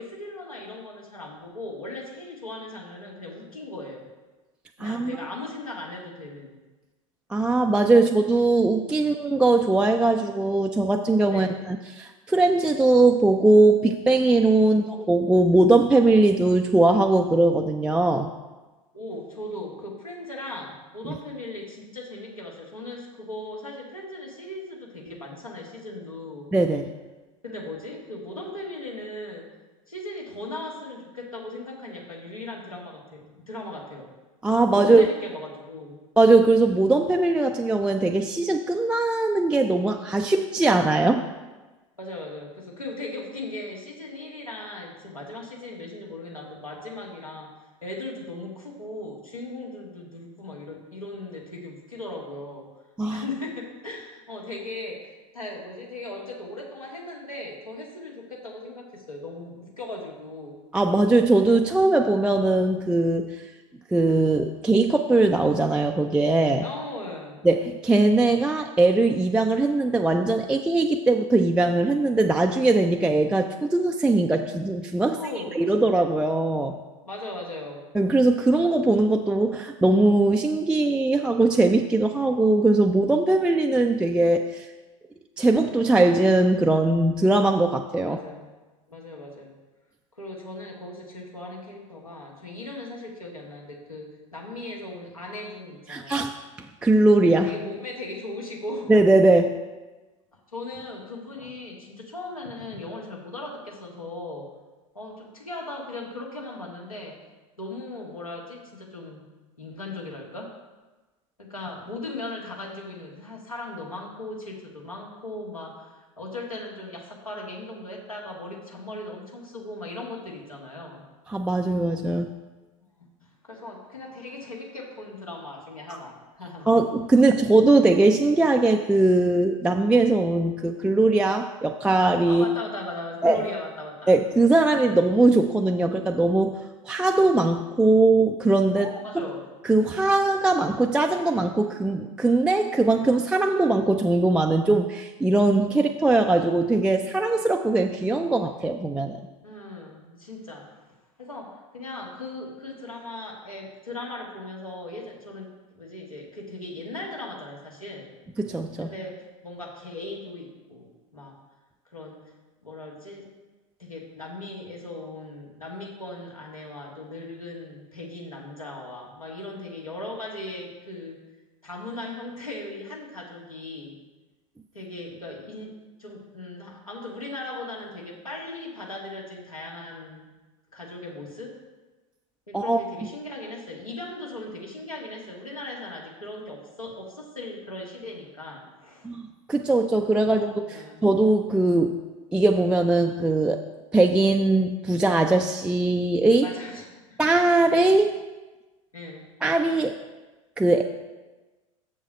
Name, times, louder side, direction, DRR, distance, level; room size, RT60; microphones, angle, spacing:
voice 1, 0.0-4.0 4.8-6.5 8.0-8.1 9.0-9.1 11.3-11.6 14.6-14.9 18.9-26.5 27.4-29.5 29.9-34.1 34.7-36.0 42.0-47.5 47.8-52.6 53.1-60.6 66.6-67.4 75.1-75.6 77.0-77.8 88.0-88.5 88.9-89.5 90.2-96.3 97.4-98.9 100.5-104.5 104.9-107.1 107.6-109.2 109.6-110.5 111.4-121.0 123.0-123.1 123.4-126.7 132.3-134.1 138.8-139.4 145.7-145.9 149.4-150.7 151.2-158.1 158.8-161.3 161.8-162.2 162.6-163.2 163.8-171.2 171.6-173.9 174.7-175.7 176.0-180.3 180.7-181.5 182.5-189.1 190.3-191.0 196.4-197.2 198.9-199.2, left 2 dB, 90° left, -2 dB, 1.6 m, -38 dB
voice 2, 4.8-5.1 7.3-18.3 21.1-21.2 26.5-26.9 34.4-35.1 36.2-41.3 53.0-53.2 60.7-63.4 63.9-66.6 67.4-75.2 75.5-76.8 77.9-84.7 85.4-88.2 95.9-96.3 96.8-97.5 98.9-99.6 121.3-122.3 126.7-132.5 133.2-133.4 134.1-136.6 136.9-138.9 139.1-139.3 139.6-149.2 158.4-158.9 182.5-182.8 189.0-189.2 189.5-190.8 191.0-192.0 192.3-193.6 193.9-196.5 197.2-198.2 199.4-200.0 200.6-200.8, right 2 dB, 5° right, 3 dB, 0.3 m, -20 dB
6.9 x 6.4 x 5.1 m, 1.2 s
figure-of-eight pair, 80°, 18 cm